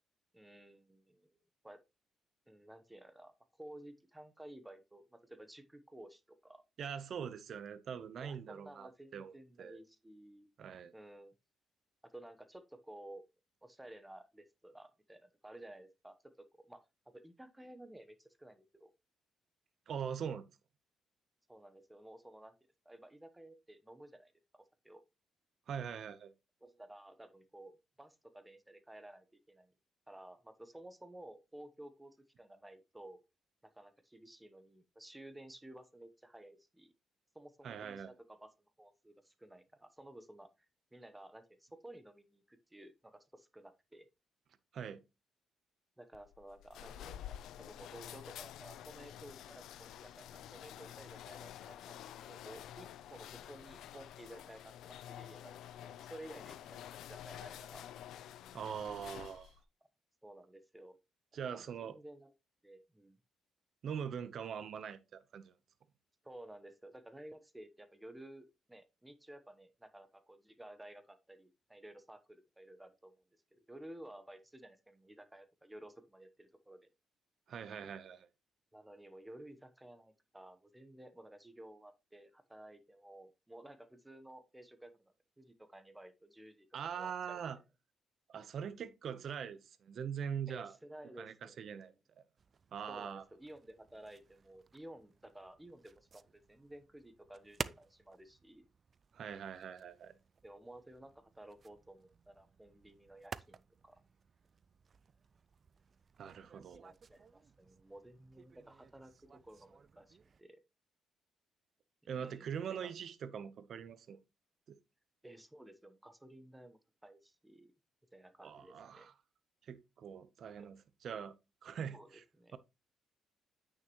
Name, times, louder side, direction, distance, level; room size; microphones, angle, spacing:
voice 1, 0.3-1.3 1.6-1.8 2.5-3.3 3.6-6.6 8.2-10.5 10.9-11.3 12.0-13.2 13.6-18.9 21.5-22.5 22.8-25.0 26.6-29.7 30.1-33.2 33.8-36.9 37.3-38.5 38.8-40.5 40.9-44.1 46.0-57.9 60.2-61.0 61.4-62.3 62.6-63.2 66.2-73.2 73.5-76.9 78.7-87.4 90.5-92.0 92.9-98.7 100.4-104.0 106.7-110.6 112.1-112.5 112.8-112.9 115.2-117.7 118.1-119.1 120.6-120.7 121.9-122.6, right 1 dB, 10° right, 1.0 m, -54 dB
voice 2, 6.8-9.3 9.6-9.8 10.6-10.9 19.9-20.4 25.7-26.3 37.6-38.1 44.7-45.0 58.5-59.5 61.3-62.0 63.8-65.5 77.5-78.3 86.7-87.6 88.3-90.7 91.2-91.9 92.7-93.2 99.1-100.1 106.2-106.8 112.1-114.2 114.7-114.8 118.4-119.1 119.6-121.3 121.6-122.0, right 7 dB, 60° right, 0.9 m, -42 dB
sound 1, 46.1-59.6, left 11 dB, 80° left, 0.5 m, -50 dB
sound 2, 92.4-110.4, right 5 dB, 40° right, 0.4 m, -53 dB
8.9 x 6.2 x 3.1 m
cardioid pair, 90°, 0 cm